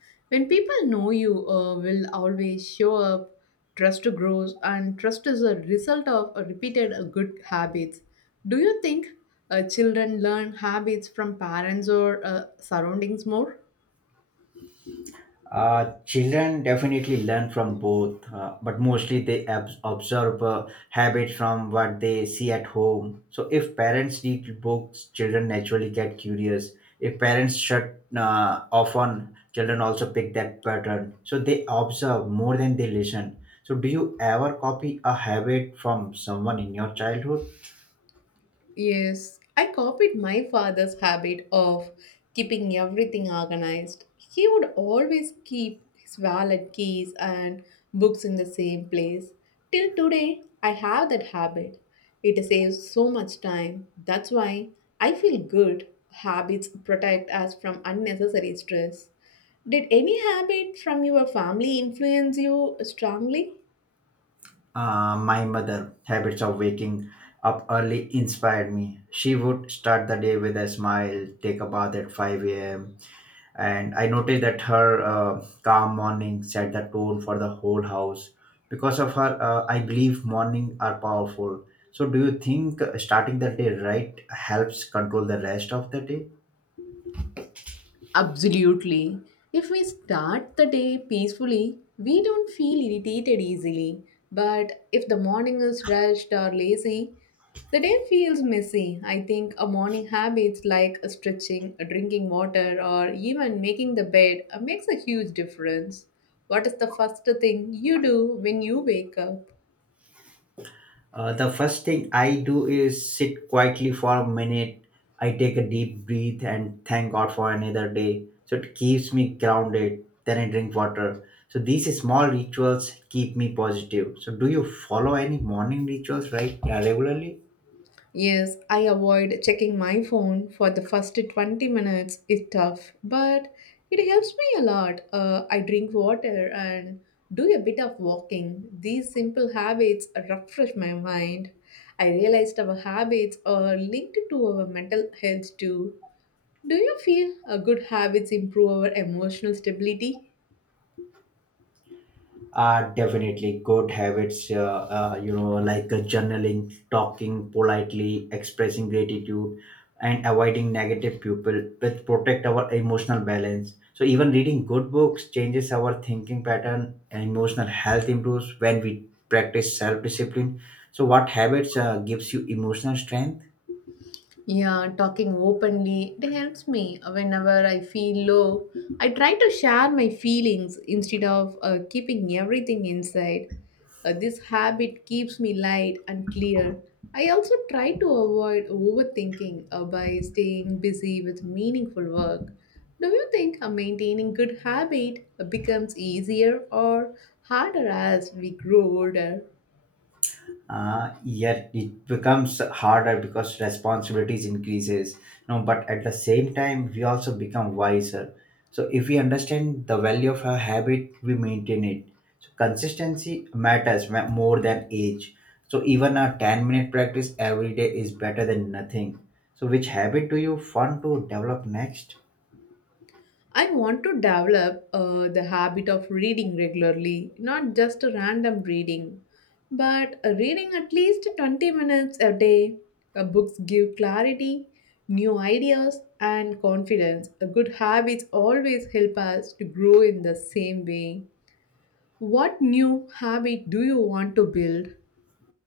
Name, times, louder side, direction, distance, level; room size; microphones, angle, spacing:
voice 1, 0.3-3.2 3.8-7.9 8.4-9.1 9.5-13.5 14.6-15.1 15.5-15.6 38.8-39.3 39.6-41.9 42.4-43.9 44.3-45.7 46.2-47.6 47.9-49.2 49.7-51.7 52.2-53.8 54.1-54.7 55.0-55.8 56.1-58.9 59.7-63.5 86.8-87.1 88.1-89.2 89.5-94.0 94.3-97.1 97.7-106.0 106.5-109.4 128.1-133.5 133.9-136.9 137.3-141.4 141.7-145.9 146.6-150.2 152.3-152.5 173.7-173.8 174.5-183.5 184.0-186.7 187.1-192.4 193.0-197.1 197.5-199.4 200.5-200.6 223.5-229.2 229.7-232.7 233.1-234.6 235.1-241.2 242.2-244.9, left 6 dB, 85° left, 0.5 m, -23 dB
voice 2, 15.5-26.7 27.0-33.3 33.7-37.4 64.7-73.2 73.5-78.3 78.7-81.6 81.9-86.3 87.1-87.8 110.6-110.7 111.1-114.7 115.2-118.2 118.5-120.0 120.3-121.2 121.5-127.4 152.5-163.7 164.0-169.0 169.3-173.4 186.3-186.7 190.1-190.3 192.4-192.5 200.2-200.3 200.7-208.3 208.7-212.0 212.6-215.3 215.7-219.2 219.6-222.0, right 1 dB, 5° right, 0.5 m, -24 dB
4.1 x 2.7 x 4.6 m
head